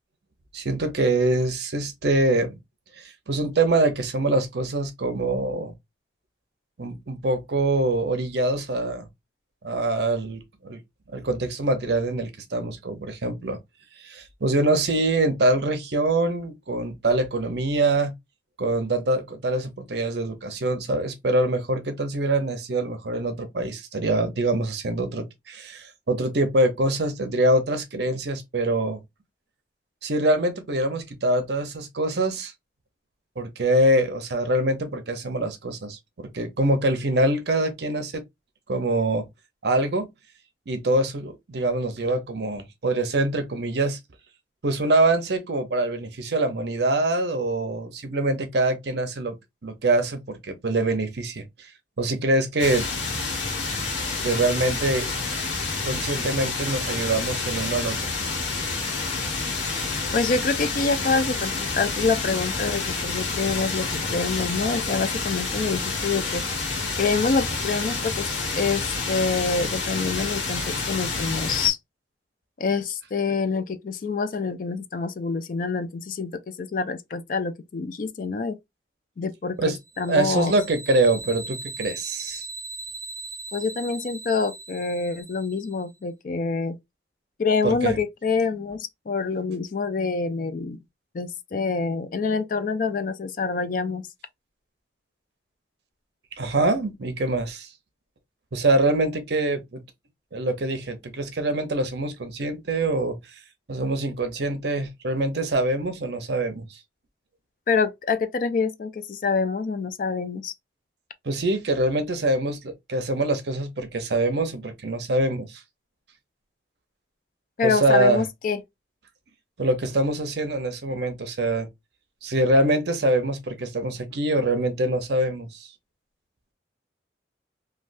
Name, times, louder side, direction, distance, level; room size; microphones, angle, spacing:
voice 1, 0.5-2.6 3.0-5.7 6.8-9.1 9.6-10.8 11.1-13.6 14.0-18.1 18.6-29.0 30.0-32.5 33.4-38.2 38.7-39.3 39.6-40.1 40.7-44.0 44.6-49.4 49.6-51.4 52.0-52.9 54.2-55.1 55.8-58.1 79.6-79.8 80.1-82.4 87.6-88.0 96.4-97.7 98.5-99.8 100.3-103.2 103.7-106.8 111.3-115.6 117.6-118.2 119.6-121.7 122.2-125.7, right 2 dB, 65° right, 0.7 m, -24 dB
FM Static, 52.6-71.7, left 3 dB, 75° left, 1.2 m, -28 dB
voice 2, 60.1-66.4 67.0-68.3 68.5-71.8 72.6-78.6 79.2-80.6 83.5-86.8 87.4-90.8 91.1-94.1 107.7-110.5 117.6-118.6, left 4 dB, 45° left, 0.4 m, -26 dB
sound 1, 79.9-85.8, right 3 dB, 20° right, 0.7 m, -39 dB
3.3 x 2.3 x 2.5 m
head